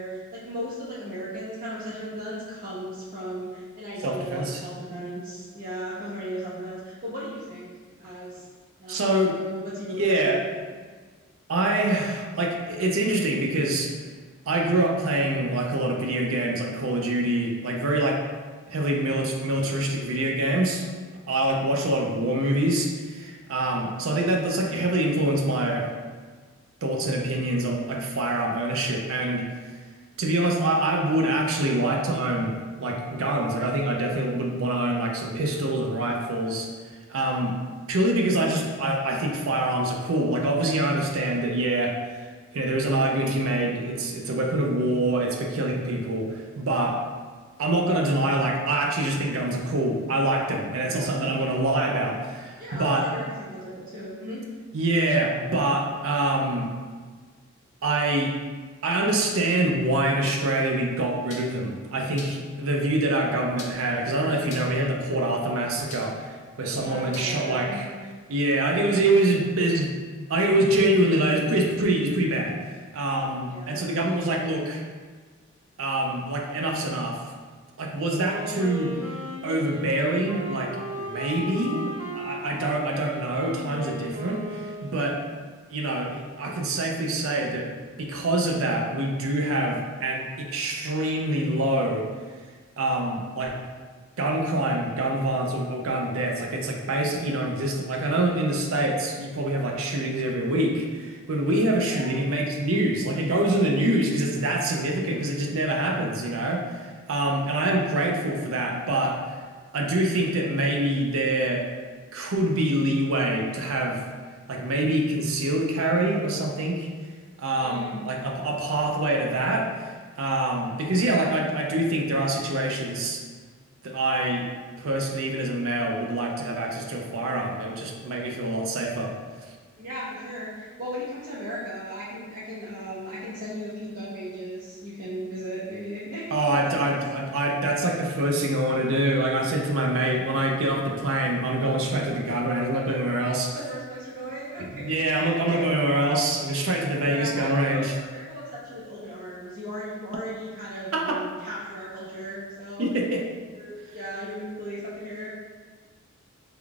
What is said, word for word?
like most of like Americans' kind of possession of guns comes from an idea of like Self-defense. self-defense. Yeah, comes from an idea of self-defense. But what do you think as an So, outsider? What's your yeah, position? I like it's interesting because I grew up playing like a lot of video games like Call of Duty, like very like heavily milit- militaristic video games. I like watched a lot of war movies. Um, so I think that that's like heavily influenced my thoughts and opinions on like firearm ownership. And to be honest, I, I would actually like to own like guns. Like I think I definitely would want to own like some pistols and rifles. Um, purely because I just I, I think firearms are cool. Like obviously I understand that yeah, you know, there is an argument to be made. It's it's a weapon of war. It's for killing people. But I'm not going to deny like I actually just think guns are cool. I like them, and it's not something I want to lie about. Yeah, I But I think those are cool too. Hmm. yeah, but um, I I understand why in Australia we got rid of them. I think the view that our government had, because I don't know if you know, we had the Port Arthur massacre where someone went shot like, yeah, I think it was it was, it was I think it was genuinely like it was pretty pretty, it was pretty bad. Um, and so the government was like, look, um, like enough's enough. Like, was that too overbearing? Like maybe. I, I don't I don't know. Times are different, but you know, I can safely say that because of that, we do have an extremely low, um, like gun crime, gun violence, or, or gun deaths. Like it's like basically non-existent. Like I know in the States, you probably have like shootings every week. When we have a shooting, it makes news. Like it goes in the news because it's that significant because it just never happens, you know. Um, and I am grateful for that, but I do think that maybe there could be leeway to have like maybe concealed carry or something, um, like a, a pathway to that. Um, because yeah, like I, I do think there are situations that I personally, even as a male, would like to have access to a firearm. It would just make me feel a lot safer. Yeah, for sure. Well, when you come to America, I can I can um I can send you a few gun ranges you can visit maybe. Oh, I, I, I, I, that's like the first thing I want to do. Like I said to my mate, when I get off the plane, I'm going straight to the gun range. I'm not going anywhere That's else. the first place you're going? Okay. Yeah, I'm not, I'm not going anywhere else. I'm going straight to the Vegas Yeah, gun well, range. you're no exception to culture wars. You already you already kind of um captured our culture, so Yeah. you're, yeah, you're fully accepted here.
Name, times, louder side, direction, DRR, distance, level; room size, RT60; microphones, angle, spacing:
voice 1, 0.0-7.7 8.0-8.4 8.8-10.7 50.9-51.2 52.6-54.4 66.7-67.9 73.4-73.8 101.8-102.2 117.5-118.0 129.8-136.2 136.5-136.9 143.5-145.7 147.0-152.9 153.6-155.3, equal, 40° right, -9 dB, 1.1 m, -36 dB
voice 2, 4.0-4.6 8.9-9.4 10.0-10.4 11.5-13.9 14.5-18.2 18.7-20.9 21.3-25.9 26.8-29.5 30.2-36.7 37.1-37.6 37.9-42.2 42.5-47.0 47.6-53.1 54.7-56.7 57.8-58.3 58.8-67.9 68.3-69.9 70.3-72.6 72.9-74.8 75.8-77.2 77.8-79.0 79.4-85.2 85.7-87.7 88.0-92.1 92.8-93.6 94.2-109.2 109.7-111.7 112.1-114.0 114.5-116.9 117.4-119.9 120.2-123.2 123.8-124.5 124.8-129.2 129.4-129.5 136.3-143.6 144.6-147.9 150.9-151.2 152.8-153.3, right 1 dB, 75° right, 1 dB, 0.5 m, -25 dB
sound 1, 60.3-60.6 61.3-61.6 62.2-62.5 63.6-64.0 64.5-64.9 65.9-66.3 67.1-67.3, left 3 dB, 30° left, 0.3 m, -41 dB
Wind instrument woodwind instrument, 78.1-85.2, right 1 dB, 20° right, 1.1 m, -36 dB
3.5 x 3.5 x 2.3 m, 1.5 s
head